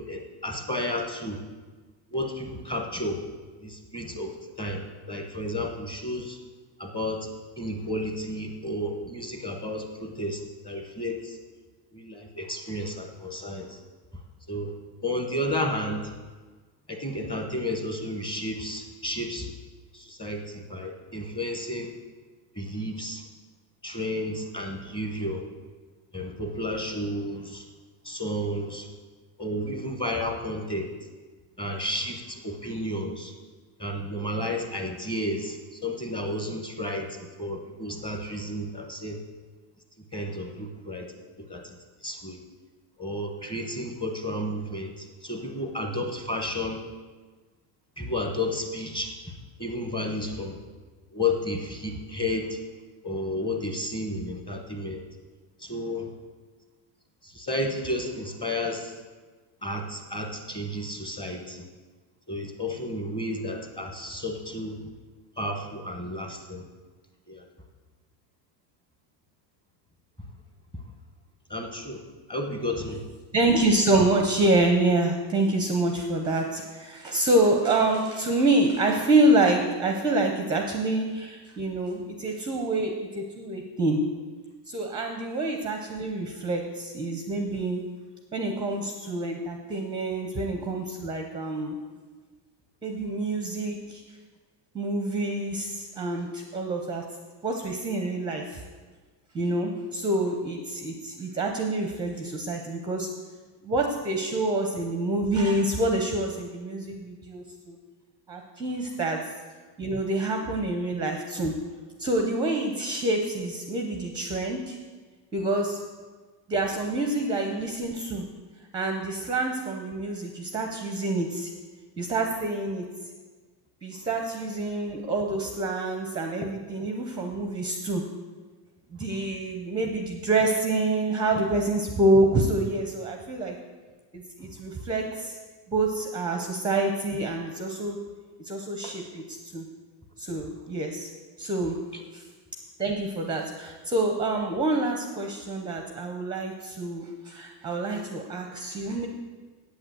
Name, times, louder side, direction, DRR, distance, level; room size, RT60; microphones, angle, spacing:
voice 1, 0.0-1.4 2.1-3.2 3.6-6.4 6.8-7.3 7.6-11.4 11.9-13.8 14.5-14.7 15.0-16.1 16.9-19.5 19.9-21.9 22.6-23.2 23.8-25.4 26.1-27.6 28.0-28.9 29.4-30.9 31.6-33.3 33.8-37.1 37.4-39.2 40.1-41.1 41.5-41.7 42.0-42.4 43.0-46.8 48.0-49.1 49.6-50.6 51.1-52.6 53.0-55.0 55.6-56.1 57.2-58.9 59.6-61.6 62.3-64.8 65.4-66.7 67.3-67.4 71.5-72.0 72.3-73.0, left 1 dB, 10° left, 3 dB, 1.0 m, -32 dB
voice 2, 73.3-84.0 84.7-87.8 88.3-91.8 92.8-94.0 94.7-97.0 97.4-98.6 99.3-103.1 103.6-107.8 108.3-109.3 109.8-111.5 112.0-114.8 115.3-115.8 116.5-118.2 118.7-121.5 122.0-122.8 123.8-128.0 128.9-133.5 134.1-135.4 135.7-138.0 138.4-139.6 140.2-141.1 141.4-141.8 142.1-142.3 142.8-149.1, right 2 dB, 10° right, 3 dB, 0.6 m, -27 dB
8.5 x 7.8 x 7.7 m, 1.4 s
cardioid pair, 165°, 50 cm